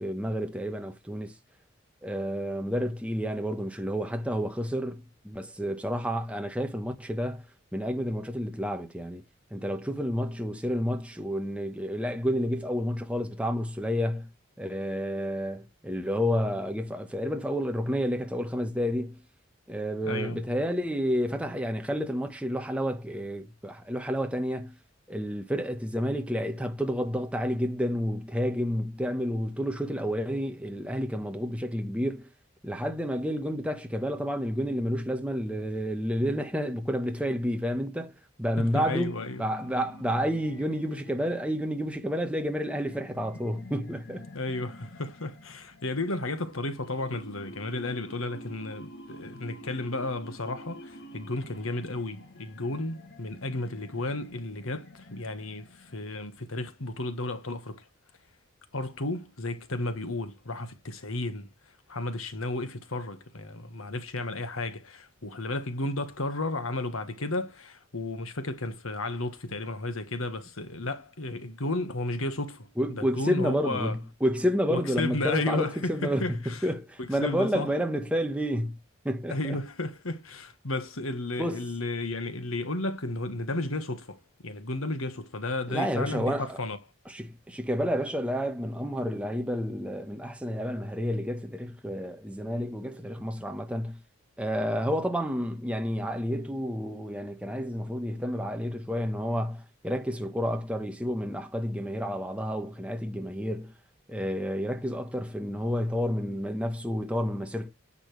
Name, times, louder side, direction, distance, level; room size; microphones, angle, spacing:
voice 1, 0.0-1.3 2.0-7.4 7.7-9.2 9.5-14.3 14.6-19.2 19.7-24.7 25.1-32.3 32.6-38.1 38.4-44.3 72.8-78.8 79.0-79.5 81.4-81.7 85.7-86.6 87.1-94.0 94.4-103.7 104.1-107.7, equal, 5° right, 1.2 m, -30 dB
voice 2, 20.1-20.4 38.6-39.4 44.3-57.8 58.7-61.5 61.9-74.0 74.7-76.7 77.0-77.7 79.3-86.8, left 2 dB, 80° left, 1.6 m, -33 dB
sound 1, 38.6-56.5, equal, 55° left, 1.7 m, -49 dB
9.9 x 7.0 x 3.3 m
head